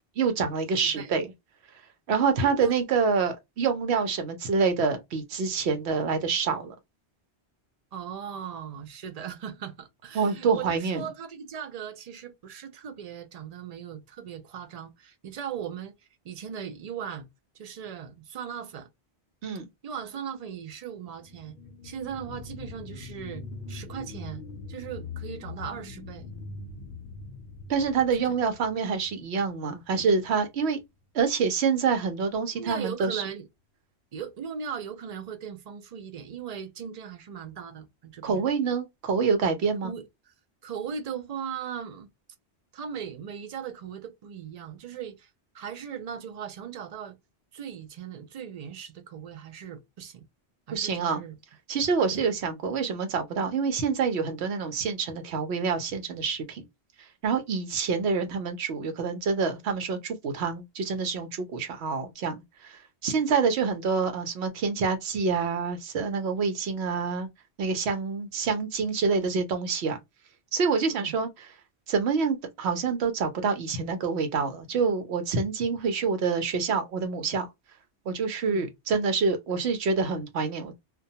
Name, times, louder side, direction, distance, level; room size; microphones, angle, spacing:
voice 1, 0.2-1.3 2.1-6.7 10.1-11.0 19.4-19.7 27.7-30.8 31.1-33.2 38.2-39.9 50.7-51.2 51.7-56.6 57.2-67.3 67.6-70.0 70.5-71.5 71.9-77.5 78.1-80.8, right 5 dB, 80° right, 0.9 m, -27 dB
voice 2, 0.8-1.1 2.4-2.7 7.9-16.0 16.2-17.3 17.5-18.9 19.8-21.6 21.8-24.4 24.7-26.3 28.3-28.4 32.5-33.5 34.1-38.4 39.8-40.3 40.6-42.1 42.7-45.3 45.5-47.2 47.5-50.2 50.7-51.4 52.1-52.2 70.9-71.1 78.4-78.7, right 8 dB, 60° right, 0.4 m, -38 dB
sound 1, 21.0-30.1 30.6-30.7, left 3 dB, 60° left, 0.7 m, -42 dB
2.3 x 2.2 x 2.7 m
omnidirectional pair, 1.1 m